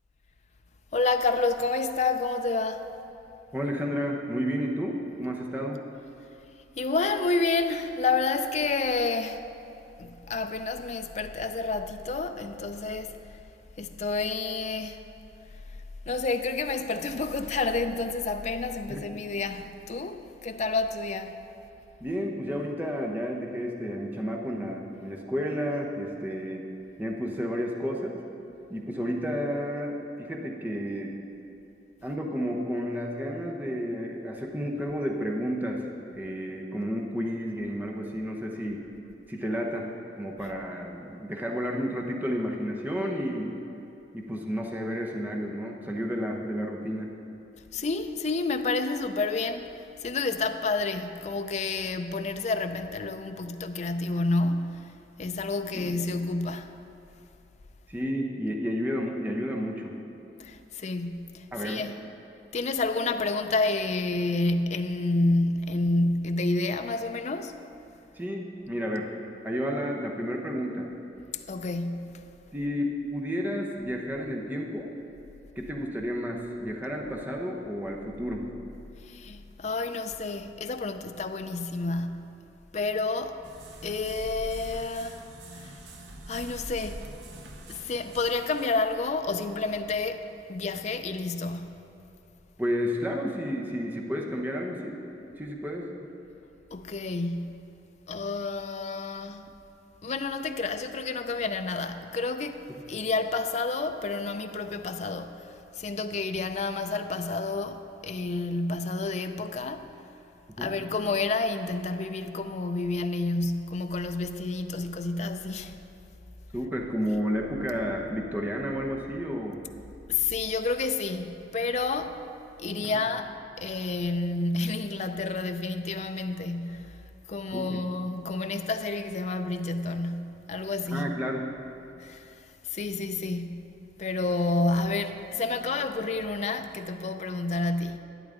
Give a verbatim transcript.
Hola Carlos, ¿cómo está? ¿Cómo te va? Hola Alejandra, muy bien, ¿y tú? ¿Cómo has estado? Igual, muy bien. La verdad es que apenas me desperté hace ratito, entonces estoy... No sé, creo que me desperté un poco tarde, entonces apenas empecé mi día. ¿Tú? ¿Qué tal va tu día? Bien, pues ya ahorita ya dejé este, a mi chamaco en la, en la escuela, este, ya me puse a hacer varias cosas y pues ahorita fíjate que ando como con las ganas de hacer como un juego de preguntas, eh, como un quiz game, algo así, no sé si, si te lata, como para dejar volar un ratito la imaginación y, y pues no sé, ver escenarios, ¿no? Salir de la, de la rutina. Sí, sí, me parece súper bien. Siento que está padre, como que ponerse de repente luego un poquito creativo, ¿no? Es algo que se ocupa. Sí, y, y ayuda, mu- y ayuda mucho. Sí, A sí. ver, ¿Tienes alguna pregunta eh, en, en- de idea más o menos? sí, mira, a ver, ahí va la, la primera pregunta. Ok. Si pudieras viajar en el tiempo, ¿qué te gustaría más? ¿Viajar al pasado o al futuro? Ay, no sé, esa pregunta está buenísima, pero... eh, ay, no sé, ¿se- ¿podría cambiar algo o simplemente viajé y listo? Pues claro, si, si, si puedes cambiar algo, sí, sí, sí puedes. Ok. Ah, bueno, no te creas, yo creo que no cambiaría nada. Creo que iría al pasado, pero no a mi propio pasado. Siento que iría nada más al pasado, el pasado de época, a ver cómo era e intentar vivir como vivían ellos, como con los vestiditos y cositas así. Súper, como la época victoriana o algo así, o... Sí, yo creo que sí, pero iría en, en Inglaterra definitivamente, Ok. como, como en esta serie que se llama Bridgerton, algo así. Ah, claro. Sí, sí, sí. Pero, a ver, se me acaba de ocurrir una que te puedo preguntar a ti.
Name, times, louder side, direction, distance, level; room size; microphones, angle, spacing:
voice 1, 0.9-2.9 6.8-9.4 10.0-13.2 13.8-15.0 16.1-21.4 47.7-56.7 60.4-62.0 62.5-67.6 71.3-72.3 79.0-82.4 82.7-83.4 83.8-85.2 85.5-85.7 86.3-87.1 87.7-91.9 96.7-97.7 98.1-99.5 100.0-109.9 110.6-115.8 120.1-122.2 122.6-131.2 132.0-132.4 132.6-138.0, left 3 dB, 40° left, 0.4 m, -29 dB
voice 2, 3.5-5.8 18.9-19.0 22.0-26.6 27.0-28.2 28.7-31.1 32.0-35.8 36.1-38.8 39.3-39.9 40.2-43.5 44.1-47.1 55.7-55.9 57.9-59.9 61.5-61.9 68.1-69.1 69.4-70.9 72.5-74.9 75.6-78.4 92.6-95.0 95.4-95.9 102.7-102.8 110.6-110.7 116.5-119.6 122.8-122.9 127.5-127.8 130.9-131.5, equal, 10° right, 0.8 m, -31 dB
sound 1, 83.4-88.9, right 1 dB, 75° right, 0.9 m, -44 dB
12.0 x 9.7 x 3.8 m
head